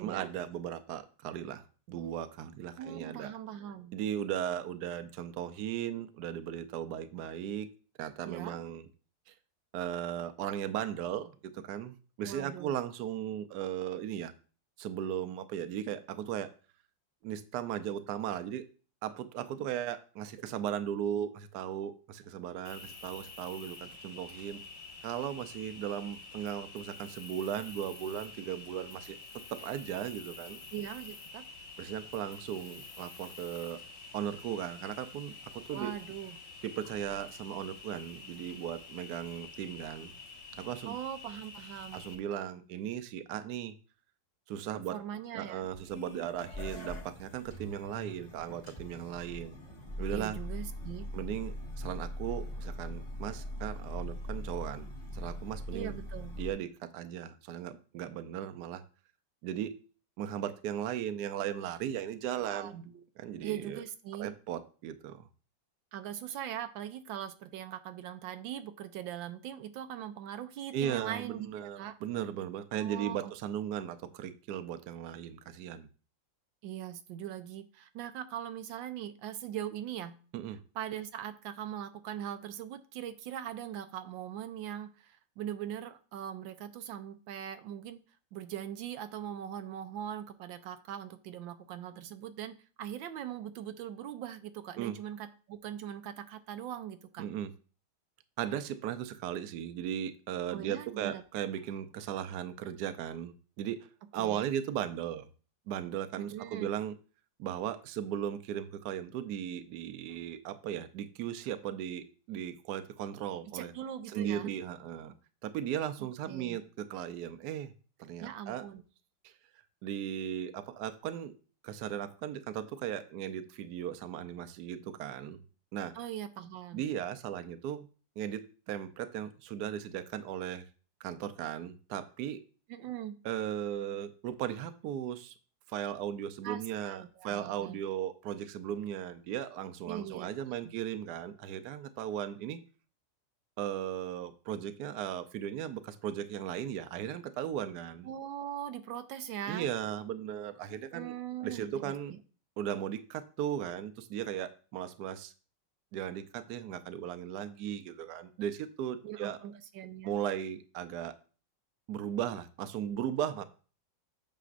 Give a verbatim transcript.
Cuma Iya. ada beberapa kalilah, dua kalilah kayaknya Oh, ada. paham paham. Jadi udah udah dicontohin, udah diberitahu baik-baik, ternyata Iya. memang, eee, orangnya bandel gitu kan. Biasanya aku Waduh. langsung, eee, ini ya, sebelum apa ya, jadi kayak aku tuh kayak nista maja utama lah. Jadi aku aku tuh kayak ngasih kesabaran dulu, ngasih tahu ngasih kesabaran, kasih tahu kasih tahu gitu kan, contohin. Kalau masih dalam tenggang waktu misalkan sebulan, dua bulan, tiga bulan masih tetep aja gitu kan, Iya, masih tetap? biasanya aku langsung lapor ke owner-ku kan, karena kan pun aku tuh di Waduh. dipercaya sama owner-ku kan, jadi buat megang tim kan. Aku langsung Oh, paham paham. langsung bilang, "Ini si A nih, susah buat" Performanya ya? heeh, "susah buat diarahin, dampaknya kan ke tim yang lain, ke anggota tim yang lain. Ya Iya udahlah, juga sih. mending saran aku misalkan Mas" kan owner-ku kan cowok kan, "saran aku Mas Iya, mending betul. dia di-cut aja, soalnya nggak nggak bener malah jadi menghambat yang lain, yang lain lari, yang ini jalan, Waduh, kan iya jadi juga sih. repot," gitu. Agak susah ya, apalagi kalau seperti yang Kakak bilang tadi, bekerja dalam tim itu akan mempengaruhi tim Iya, yang lain gitu ya, bener Kak? bener bener banget, kayak jadi Oh, batu oke. sandungan atau kerikil buat yang lain, kasihan. Iya, setuju lagi. Nah, Kak, kalau misalnya nih, eee, sejauh ini ya, Mhm. pada saat Kakak melakukan hal tersebut, kira-kira ada nggak, Kak, momen yang bener-bener, eee, mereka tuh sampai mungkin berjanji atau memohon-mohon kepada Kakak untuk tidak melakukan hal tersebut dan akhirnya memang betul-betul berubah gitu, Kak, dan Mmm. cuman kat bukan cuman kata-kata doang gitu, Kak? Mhm. Ada sih, pernah tuh sekali sih. Jadi, eee, Oh dia ya, tuh gimana kayak tuh? kayak bikin kesalahan kerja kan. Jadi awalnya Oke. dia tuh bandel, bandel kan terus aku Mhm. bilang bahwa sebelum kirim ke klien tuh di di apa ya, di Q-C apa di di quality control Dicek oleh dulu gitu ya? sendiri heeh. Tapi dia langsung Oke. submit ke klien, eh Ya ternyata ampun. di apa, aku kan keseharian aku kan di kantor tuh kayak ngedit video sama animasi gitu kan. Nah, Oh iya, paham. dia salahnya tuh ngedit template yang sudah disediakan oleh kantor kan, tapi, Mhm. eee, lupa dihapus file audio sebelumnya, file Astaga. audio project sebelumnya. Dia Iya langsung-langsung iya, aja main paham. kirim kan, akhirnya kan ketahuan, ini, eee, project-nya eee, videonya bekas project yang lain ya, akhirnya kan ketahuan kan. Oh, diprotes Iya, ya? bener. Akhirnya kan Mmm, di situ ngerti kan ngerti. udah mau di-cut tuh kan, terus dia kayak malas-malas, "Jangan di-cut deh, nggak akan diulangin lagi," gitu kan. Dari situ Ya dia ampun, kasihan ya. mulai agak berubah lah, langsung berubah, Kak.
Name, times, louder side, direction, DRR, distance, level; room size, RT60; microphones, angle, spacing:
voice 1, 0.0-3.3 3.9-7.7 8.0-8.9 9.3-9.4 9.7-14.3 14.8-16.5 17.2-18.6 19.0-24.6 25.0-29.2 29.5-30.6 31.8-33.8 34.1-35.9 36.6-40.1 40.5-41.0 41.9-43.7 44.5-45.0 45.3-49.6 50.0-50.4 51.1-54.9 55.1-55.9 56.4-58.8 59.4-59.7 60.2-62.8 63.2-63.8 64.2-65.3 70.7-75.9 80.3-80.6 94.8-94.9 97.2-97.5 98.4-103.9 104.1-105.3 105.7-106.9 107.4-113.7 114.1-115.1 115.4-117.7 118.0-118.7 119.2-119.3 119.8-121.3 121.6-125.4 125.7-125.9 126.7-127.9 128.2-130.6 131.0-132.4 133.2-135.3 135.7-142.6 143.6-148.1 149.5-151.1 151.4-152.1 152.6-155.3 155.9-159.4 160.0-161.1 161.9-163.4, right 10 dB, 70° right, 10 dB, 1.1 m, -37 dB
voice 2, 2.8-3.9 8.2-8.6 12.2-12.7 30.7-31.4 35.7-36.4 40.8-42.0 44.7-45.7 50.1-51.1 55.7-56.4 62.4-63.0 63.4-64.4 65.9-72.0 72.7-73.3 76.6-80.2 80.7-88.0 88.3-97.3 100.5-101.2 104.2-104.5 106.2-106.7 113.5-114.5 116.3-116.6 118.2-118.8 125.9-126.9 132.7-133.2 136.4-137.8 139.9-140.3 140.6-140.7 148.0-149.7 150.9-152.2 159.0-160.2, right 10 dB, 85° right, 9 dB, 1.4 m, -41 dB
Cricket, 22.7-42.2, left 4 dB, 90° left, 2.2 m, -49 dB
sound 1, 45.6-56.5, equal, 25° left, 1.6 m, -41 dB
9.1 x 6.6 x 2.5 m, 0.38 s
omnidirectional pair, 2.1 m